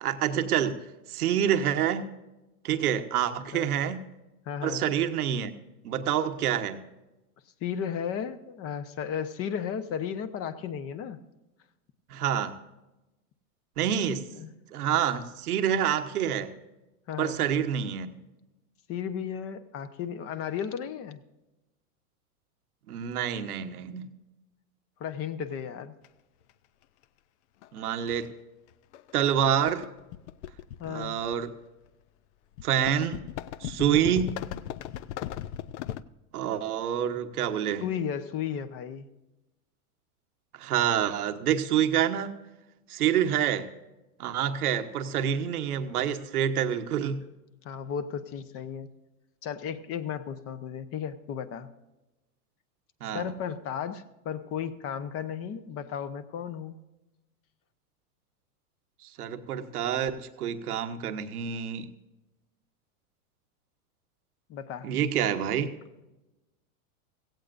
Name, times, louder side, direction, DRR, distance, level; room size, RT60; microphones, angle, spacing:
voice 1, 0.0-0.8 1.1-2.1 2.6-4.0 4.6-5.5 5.8-6.8 12.1-12.6 13.8-14.2 14.7-16.5 17.2-18.1 22.9-24.1 27.7-28.3 29.1-29.9 30.9-31.5 32.6-33.2 33.6-34.3 36.3-37.9 40.5-42.3 42.9-43.7 44.2-47.2 53.0-53.3 59.0-61.9 64.8-65.7, right 9 dB, 90° right, 7 dB, 1.2 m, -27 dB
voice 2, 4.4-4.8 7.6-11.2 14.3-14.5 17.1-17.4 18.9-21.2 25.0-26.0 30.8-31.2 37.8-39.1 47.6-48.9 49.4-51.7 53.1-56.8 64.5-64.9, left 8 dB, 30° left, 12 dB, 0.9 m, -34 dB
sound 1, 26.0-26.1 27.6-27.8 28.1-28.3 28.9-29.1 29.4-31.5 32.6-36.0, left 12 dB, 55° left, 0.6 m, -37 dB
17.0 x 16.0 x 2.6 m, 1.0 s
supercardioid pair, 130°, 44 cm